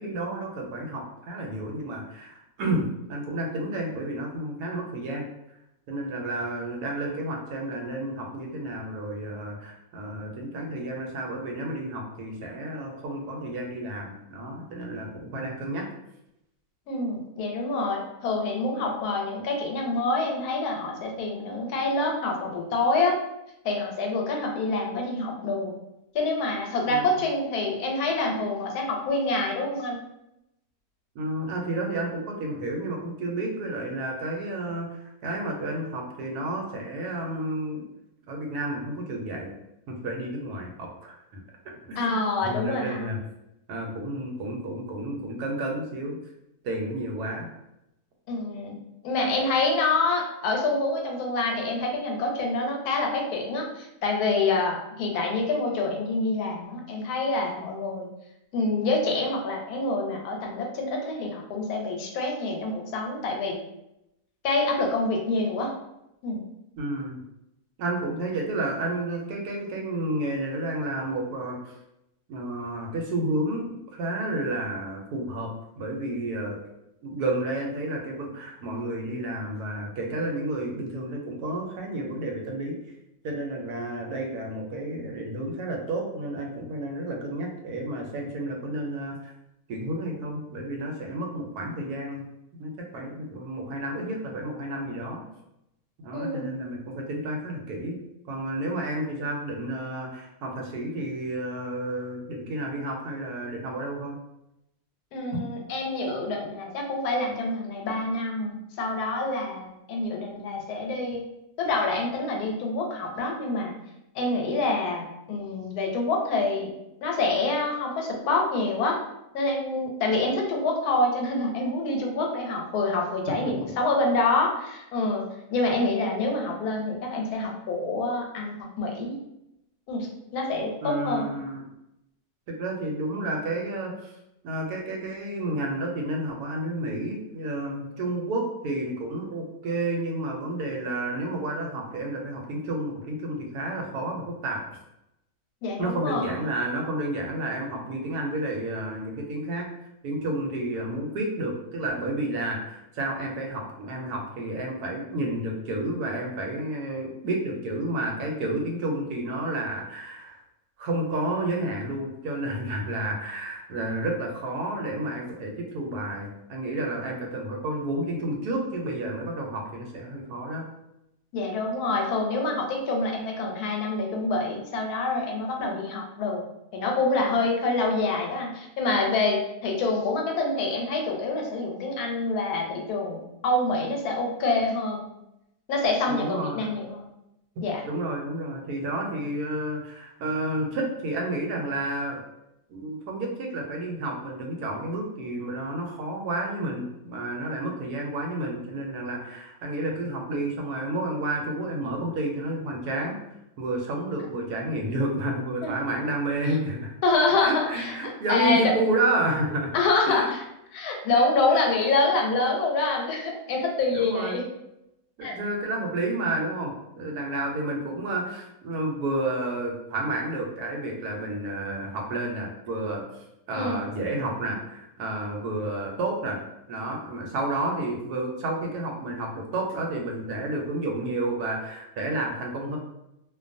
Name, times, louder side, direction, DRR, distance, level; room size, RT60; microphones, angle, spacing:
voice 1, 0.0-2.8 3.1-5.2 5.9-15.8 26.9-27.1 31.1-37.8 38.3-39.5 39.9-41.4 41.9-42.2 42.4-43.2 43.7-46.2 46.6-47.5 66.8-67.2 67.8-71.8 72.3-75.5 75.8-76.6 77.0-82.7 83.2-89.3 89.7-92.2 92.6-95.2 96.0-98.0 98.3-104.2 105.3-105.4 123.4-123.7 130.8-131.6 132.5-134.1 134.4-144.6 145.8-149.7 150.0-160.4 160.8-170.7 186.1-186.7 187.6-192.2 192.7-203.2 203.6-206.9 207.4-209.7 210.1-210.3 211.1-211.2 211.5-211.6 213.9-214.4 215.2-223.0 223.5-232.8, right 1 dB, 90° right, 1 dB, 1.1 m, -31 dB
voice 2, 16.9-23.2 23.6-25.7 26.1-30.0 42.0-43.1 48.3-48.8 49.0-58.1 58.5-63.6 64.4-65.7 66.2-66.4 96.1-96.5 105.1-111.2 111.6-113.7 114.1-116.7 117.0-119.0 119.3-125.2 125.5-129.1 129.9-131.3 145.6-146.3 171.3-176.4 176.7-185.0 185.7-187.1 187.6-187.8 205.6-205.7 207.0-208.7 209.7-210.4 210.7-214.4 215.2-215.4 223.5-223.8, left 3 dB, 85° left, 1 dB, 1.1 m, -26 dB
2.4 x 2.2 x 2.5 m, 0.86 s
omnidirectional pair, 1.6 m